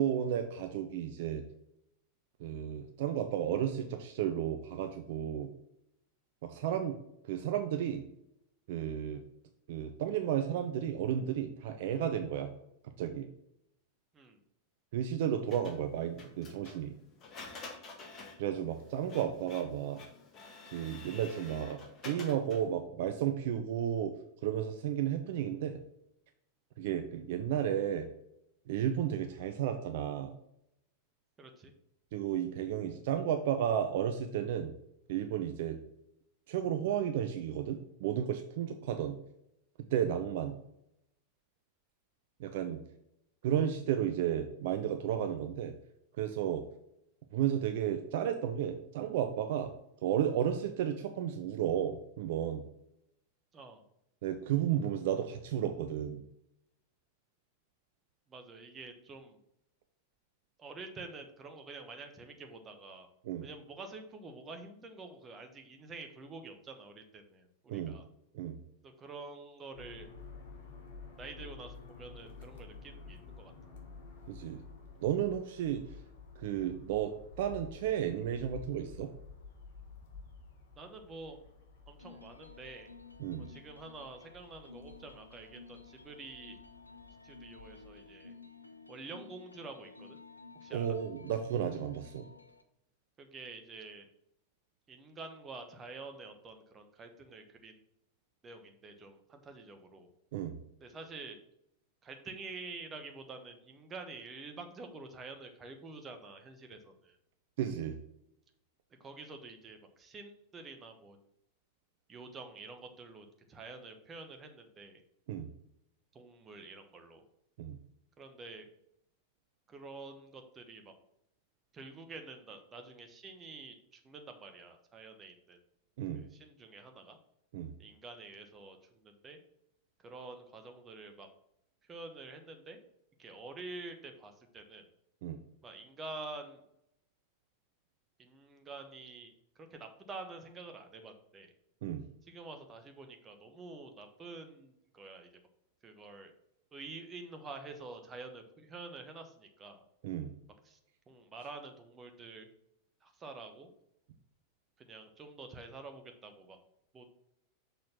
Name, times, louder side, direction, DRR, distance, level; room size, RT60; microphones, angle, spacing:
voice 1, 0.0-1.4 2.4-5.5 6.4-7.0 7.2-8.0 8.7-9.2 9.7-12.5 13.0-13.3 14.9-16.9 18.4-20.0 20.7-24.1 24.4-25.8 26.8-28.1 28.7-30.3 32.1-34.7 35.1-35.8 36.5-39.2 39.9-40.6 42.4-42.8 43.4-45.7 46.2-46.6 47.3-49.7 50.0-52.6 54.2-56.2 63.2-63.5 67.7-68.0 68.3-68.6 74.3-74.6 75.0-75.8 76.4-77.1 77.4-79.1 83.2-83.5 90.7-92.2 100.3-100.6 107.6-108.0 115.3-115.5 117.6-117.8 126.0-126.3 127.5-127.7 135.2-135.4 141.8-142.1 150.0-150.3, right 10 dB, 55° right, 6 dB, 0.5 m, -33 dB
Printer, 15.5-22.7, left 3 dB, 30° left, 1.6 m, -50 dB
voice 2, 31.4-31.7 53.5-53.8 58.3-59.4 60.6-63.1 63.4-68.1 68.8-70.1 71.2-73.7 80.8-81.4 81.9-82.9 83.4-86.6 87.2-88.3 88.9-90.2 90.5-90.9 93.2-94.1 94.9-97.8 98.4-100.1 100.8-101.4 102.0-107.2 109.0-111.2 112.1-115.0 116.1-117.2 118.2-118.7 119.7-120.9 121.7-125.6 126.1-127.2 127.8-129.4 130.0-131.3 131.9-132.8 133.2-134.9 135.6-136.6 138.2-141.5 142.3-145.3 145.8-146.3 146.7-149.8 150.6-150.8 151.1-152.5 153.0-153.7 154.8-156.6 156.9-157.1, right 3 dB, 20° right, 6 dB, 1.1 m, -48 dB
sound 1, 69.7-88.1, left 4 dB, 55° left, 1.4 m, -52 dB
sound 2, 82.0-92.6, left 4 dB, 85° left, 0.6 m, -54 dB
6.5 x 4.0 x 5.7 m, 0.80 s
figure-of-eight pair, 90°, 0 cm